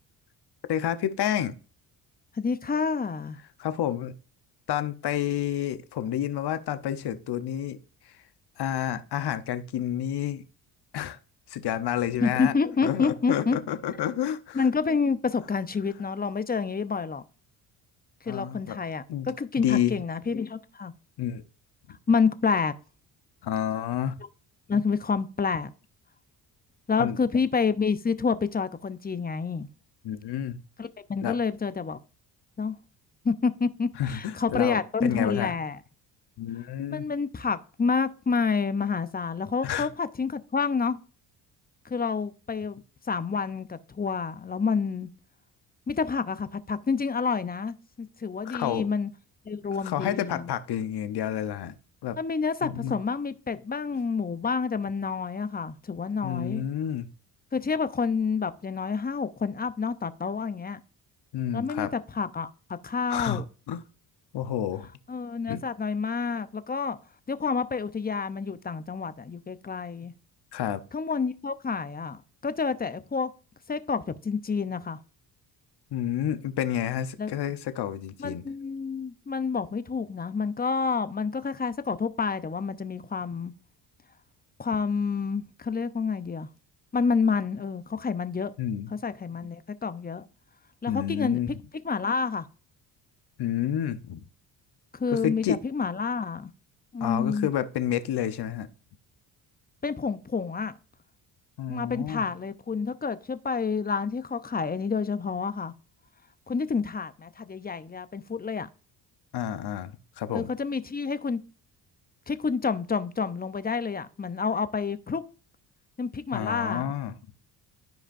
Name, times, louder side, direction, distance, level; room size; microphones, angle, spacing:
voice 1, 0.7-1.6 3.6-4.2 4.7-7.8 8.0-8.1 8.6-10.4 10.9-11.2 11.5-12.5 12.8-14.7 18.3-18.8 19.1-20.0 21.2-21.4 23.4-24.2 27.0-27.2 30.0-30.6 31.2-31.4 34.0-35.5 36.4-37.0 39.6-39.9 48.4-48.9 49.8-51.7 52.0-52.2 52.6-52.9 56.2-57.1 61.3-61.9 63.1-63.8 64.3-64.9 65.5-65.6 70.5-70.8 75.9-78.4 88.6-88.9 90.9-91.5 93.4-94.2 95.1-95.6 97.0-98.7 101.6-102.3 109.3-110.5 116.3-117.1, left 10 dB, 55° left, 1.0 m, -29 dB
voice 2, 2.3-3.4 12.2-13.6 14.5-17.2 18.2-20.9 21.9-22.7 24.7-25.7 26.9-29.7 30.8-32.0 32.6-32.8 33.2-35.8 36.9-41.0 41.8-45.1 45.9-49.1 49.4-50.5 52.2-56.7 57.5-60.8 61.5-62.5 62.8-63.4 65.1-67.0 67.3-70.1 70.9-73.3 73.7-75.0 77.2-77.4 78.2-83.5 84.6-86.5 86.9-88.5 88.9-90.3 90.8-91.6 91.8-92.5 94.9-96.5 96.9-97.5 99.8-100.7 101.7-105.7 106.5-108.7 110.3-111.4 112.3-115.2 116.0-116.8, left 5 dB, 20° left, 0.7 m, -28 dB
13.5 x 5.0 x 2.6 m
supercardioid pair, 60°, 47 cm